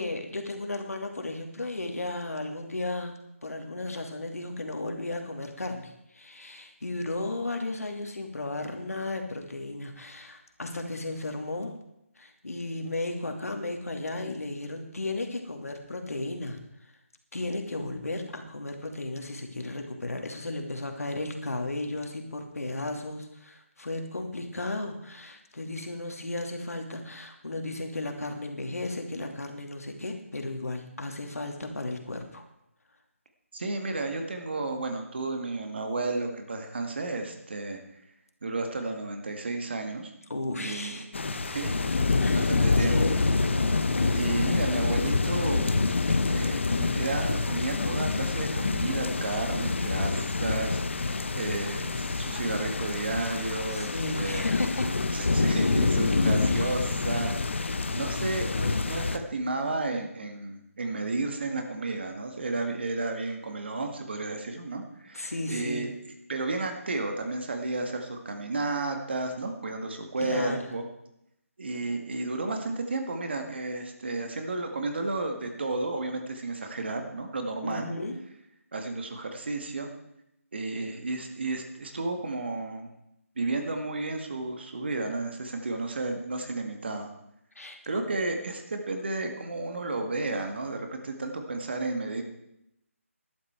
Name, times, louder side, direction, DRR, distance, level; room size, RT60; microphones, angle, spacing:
voice 1, 0.0-3.1 3.4-11.7 12.2-16.6 17.3-32.4 40.3-41.6 42.2-43.4 53.7-54.9 56.5-56.7 65.1-65.9 70.2-70.6 77.6-78.2 87.6-87.8, left 2 dB, 85° left, 4 dB, 2.7 m, -34 dB
voice 2, 33.5-37.8 38.4-40.1 40.5-41.1 41.5-41.7 42.3-43.3 44.1-45.7 46.0-54.5 55.1-57.7 57.9-65.9 66.3-70.8 71.6-77.9 78.7-79.9 80.5-82.9 83.4-87.1 87.9-92.2, right 2 dB, 45° right, 5 dB, 2.1 m, -32 dB
sound 1, 41.1-59.2, left 3 dB, 55° left, 1.1 m, -27 dB
14.5 x 11.5 x 4.7 m, 0.81 s
figure-of-eight pair, 170°, 8 cm